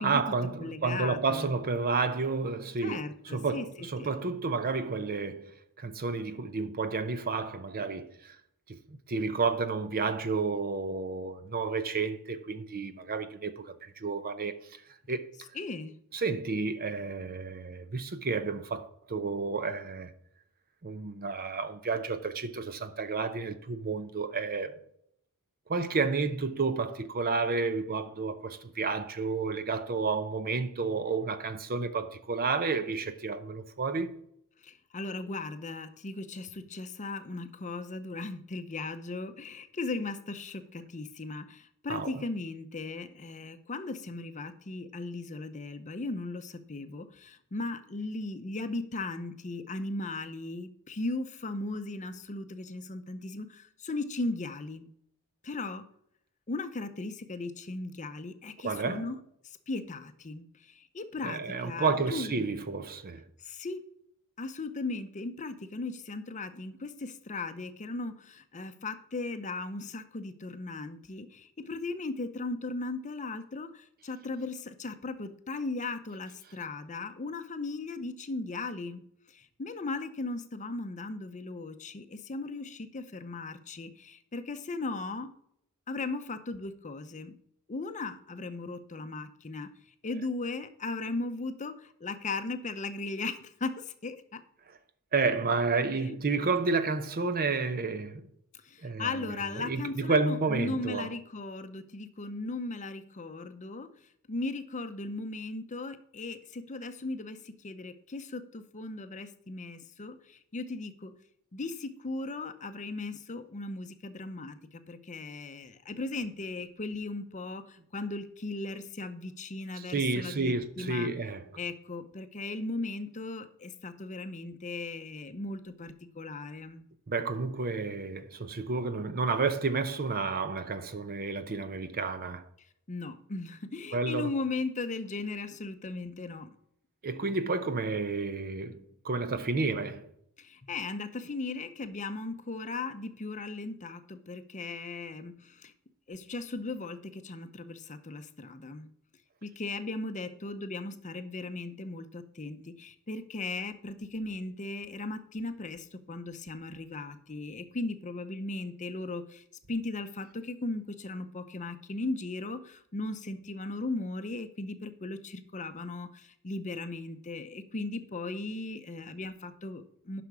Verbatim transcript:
Quindi Ah, tutto quan quando la passano collegato. per radio, eh, sì, Certo, sì, sopra sì, sì. soprattutto magari quelle canzoni di cu di un po' di anni fa che magari ti ti ricordano un viaggio non recente, quindi magari di un'epoca più giovane. E Sì. senti, ehm, visto che abbiamo fatto, ehm, una un viaggio a trecentosessanta gradi nel tuo mondo, ehm, qualche aneddoto particolare riguardo a questo viaggio, legato a un momento o una canzone particolare, riesci a tirarmelo fuori? Allora guarda, ti dico c'è successa una cosa durante il viaggio che son rimasta scioccatissima. Ah, oh, Praticamente, ehm, quando siamo arrivati all'isola d'Elba, io non lo sapevo, ma lì gli abitanti animali più famosi in assoluto, che ce ne son tantissimi, sono i cinghiali. Però una caratteristica dei cinghiali è che qual è? sono spietati. In Ehm, un po' pratica tu aggressivi forse. sì, assolutamente. In pratica noi ci siam trovati in queste strade che erano, ehm, fatte da un sacco di tornanti e praticamente tra un tornante e l'altro c'ha attraversa c'ha proprio tagliato la strada una famiglia di cinghiali. Meno male che non stavamo andando veloci e siamo riusciti a fermarci, perché se no avremmo fatto due cose: una avremmo rotto la macchina e due avremmo avuto la carne per la grigliata la sera. Eh, ma i ti ricordi la canzone, Allora, ehm, la in di canzone quel no non me la momento? ricordo, ti dico non me la ricordo. Mi ricordo il momento e se tu adesso mi dovessi chiedere che sottofondo avresti messo, io ti dico: di sicuro avrei messo una musica drammatica, perché hai presente quelli un po' quando il killer si avvicina verso Sì, la sì, vittima? sì, ecco. Ecco, perché il momento è stato veramente molto particolare. Beh, comunque son sicuro che non non avresti messo una una canzone latinoamericana. No, in un Quello momento del genere assolutamente no. e quindi poi come com'è andata a finire? È andata a finire che abbiamo ancora di più rallentato perché, mhmm, è successo due volte che ci hanno attraversato la strada, il che abbiamo detto: "Dobbiamo stare veramente molto attenti", perché praticamente era mattina presto quando siamo arrivati e quindi probabilmente loro, spinti dal fatto che comunque c'erano poche macchine in giro, non sentivano rumori e quindi per quello circolavano liberamente e quindi poi, ehm, abbiam fatto mo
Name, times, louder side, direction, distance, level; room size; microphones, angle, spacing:
voice 1, 0.0-3.0 3.3-8.4 8.7-14.6 15.1-15.2 16.1-20.1 20.8-24.7 25.7-34.1 41.9-42.2 58.6-59.0 61.2-63.2 95.1-98.3 98.8-99.3 99.6-101.1 119.8-121.4 127.1-132.5 133.9-134.3 137.0-140.1, right 4 dB, 40° right, 0.7 m, -31 dB
voice 2, 0.6-1.6 2.8-4.1 15.5-15.9 34.6-54.9 55.4-55.8 56.5-62.3 63.4-63.8 64.4-79.0 79.3-85.3 85.9-87.4 87.7-89.7 90.0-94.4 95.9-96.2 98.6-103.9 104.3-111.1 111.5-121.1 121.6-126.8 132.9-136.5 140.4-145.7 146.1-148.9 149.4-170.2, left 3 dB, 35° left, 0.7 m, -37 dB
10.5 x 5.9 x 4.7 m
head